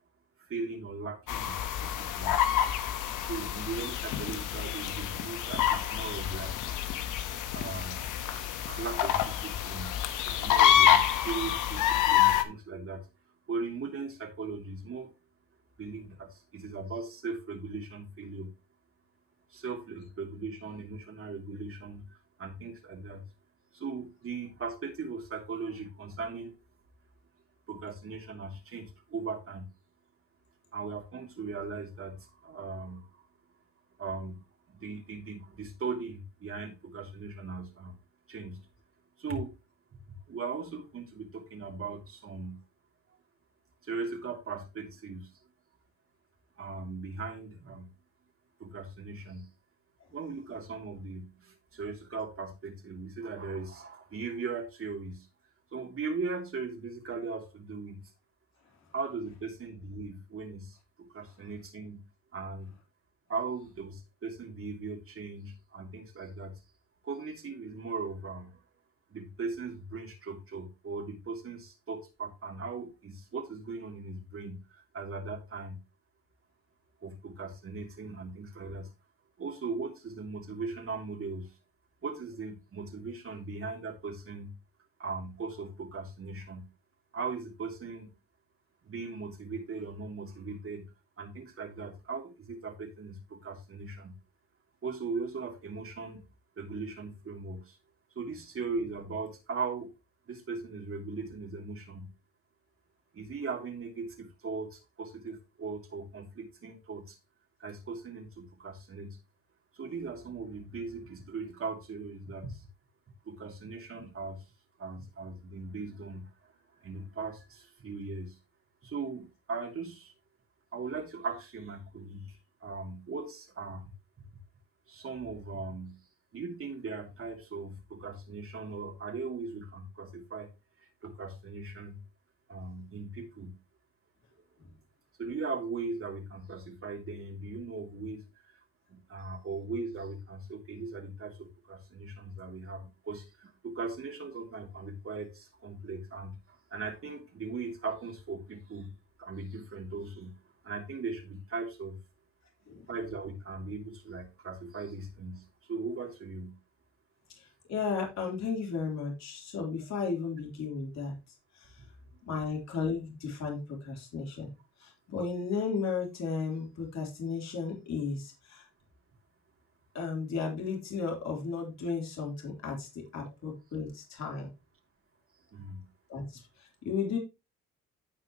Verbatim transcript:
failing or lacking so in the early psychological days they believe that it's more of like um, lack of discipline, it's more of like failed discipline and things like that. But in modern psychology, it's more believe that it is about self-regulation failure, self-regulation, emotional regulation, and things like that. So the perspective of psychology concerning procrastination has changed over time, and we have come to realize that um, um, the, the, the, the study behind procrastination has um, changed. So we are also going to be talking about some theoretical perspectives um, behind um, procrastination. When we look at some of the theoretical perspective, we see that there is behavioral theories. So behavioral theories basically has to do with how does a person behave when he's procrastinating, and how does person behavior change and things like that. Cognitive is more of um, the person's brain structure or the person's thought pattern, how is what is going on in his brain as at that time of procrastinating and things like that. Also, what is the motivational models? What is the motivation behind that person um cause of procrastination? How is the person being motivated or not motivated and things like that? How is it affecting his procrastination? Also, we also have emotion regulation frameworks. So this theory is about how this person is regulating his emotion. Is he having negative thoughts, positive thoughts, or conflicting thoughts that is causing him to procrastinate? So these are some of the basic historical theories that procrastination has has, has been based on in the past few years. So I just I would like to ask you, my colleague, um, what's are some of um do you think there are types of procrastination, or are there ways we can classify procrastination um, in people? So do you have ways that we can classify them? Do you know of ways uh, or ways that we can say, okay, these are the types of procrastinations that we have? Because procrastination sometimes can be quite complex, and and I think the way it happens for people can be different also. And I think there should be types of types that we can be able to like classify these things. So over to you. Yeah, um, thank you very much. So before I even begin with that, my colleague defined procrastination. But in layman term, procrastination is um, the ability of, of not doing something at the appropriate time. Mm, That's you will do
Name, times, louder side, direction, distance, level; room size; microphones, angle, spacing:
voice 1, 0.4-2.4 3.2-6.8 7.5-13.1 13.5-15.1 15.8-18.5 19.5-23.2 23.7-26.5 27.7-29.7 30.7-33.2 34.0-38.0 38.3-38.7 39.2-39.5 39.9-42.6 43.8-45.3 46.6-47.9 48.6-49.5 50.1-55.3 55.7-58.0 58.9-62.0 62.3-62.7 63.3-66.6 67.0-68.6 69.1-75.8 77.0-78.9 79.4-81.5 82.0-84.5 85.0-86.7 87.1-88.1 88.8-90.9 91.2-94.2 94.8-96.2 96.6-97.8 98.1-99.9 100.3-102.1 103.1-107.2 107.6-109.2 109.7-112.7 113.2-114.5 114.8-116.3 116.8-118.4 118.8-120.1 120.7-123.9 124.9-126.0 126.3-130.5 131.0-132.0 132.5-133.6 135.2-138.2 138.9-148.9 149.2-150.4 150.6-152.0 152.9-156.6 162.1-162.2 175.5-175.9, right 4 dB, 45° right, 3.1 m, -39 dB
sound 1, 1.3-12.4, left 10 dB, 85° left, 1.2 m, -27 dB
voice 2, 157.7-161.1 161.6-161.7 162.3-164.5 164.8-168.6 169.9-174.5 176.1-177.2, left 5 dB, 65° left, 3.6 m, -34 dB
15.0 x 5.1 x 3.1 m
cardioid pair, 90°, 30 cm